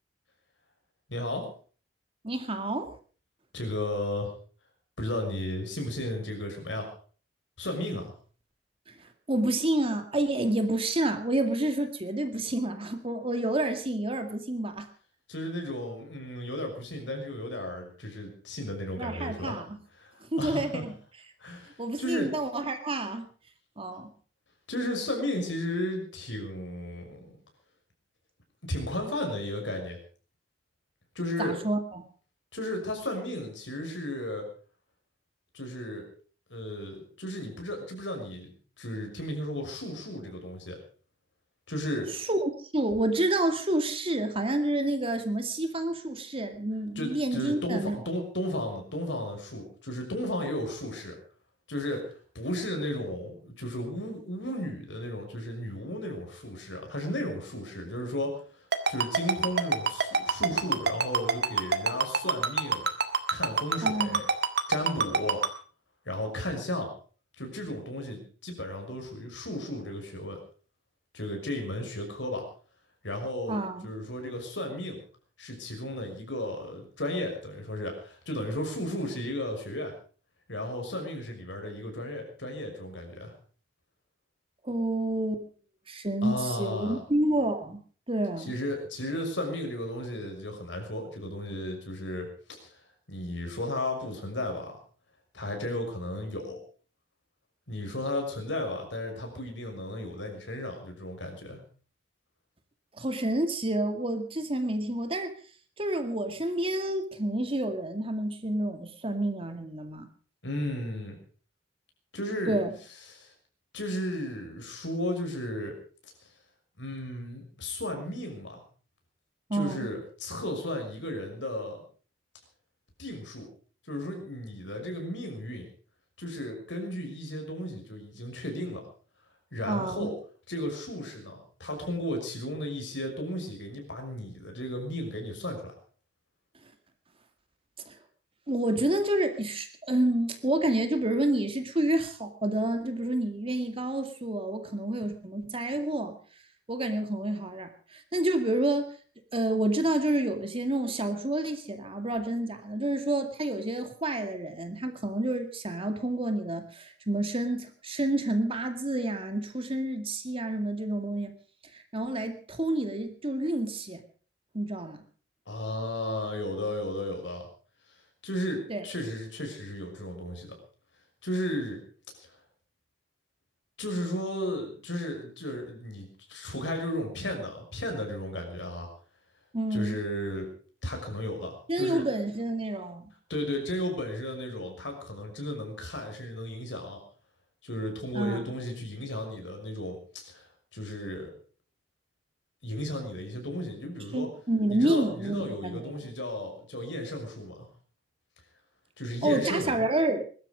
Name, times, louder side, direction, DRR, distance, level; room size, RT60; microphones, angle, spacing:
voice 1, 1.1-1.5 3.5-4.3 5.0-6.9 7.6-8.0 15.3-19.6 20.0-20.8 21.4-22.3 24.7-27.3 28.6-30.0 31.1-31.6 32.5-34.4 35.5-36.1 36.5-40.8 41.7-42.1 47.0-51.1 51.7-62.9 63.3-64.3 64.7-65.4 66.0-66.9 67.4-70.4 71.1-72.4 73.0-75.0 75.4-79.9 80.5-83.3 86.2-87.0 88.4-92.8 93.1-94.8 95.3-96.6 97.7-101.6 110.4-111.2 112.1-112.6 113.1-113.3 113.7-115.7 116.8-118.6 119.5-121.8 123.0-123.5 123.9-125.7 126.2-128.8 129.5-130.1 130.5-135.7 145.0-145.1 165.5-167.5 168.2-170.6 171.2-171.8 173.8-178.9 179.7-180.5 180.8-182.0 183.3-187.0 187.6-191.3 192.6-194.3 194.7-197.7 199.0-199.7, left 1 dB, 85° left, 4 dB, 6.1 m, -34 dB
voice 2, 2.2-2.9 9.3-14.9 19.0-19.8 20.3-20.9 21.8-23.2 23.8-24.1 31.4-32.0 42.2-48.0 63.8-64.2 73.5-73.9 84.6-85.4 85.9-87.8 88.1-88.5 103.0-105.3 105.8-110.1 112.5-112.7 119.5-119.9 129.7-130.1 137.9-138.0 138.5-146.2 146.7-148.9 149.3-161.3 161.7-164.0 164.5-165.0 168.7-168.8 179.5-180.0 181.7-183.1 188.1-188.5 194.1-196.0 199.2-200.2, right 1 dB, 30° right, 7 dB, 2.2 m, -29 dB
Ringtone, 58.7-65.5, right 4 dB, 65° right, 1.9 m, -24 dB
22.0 x 12.5 x 5.2 m, 0.41 s
head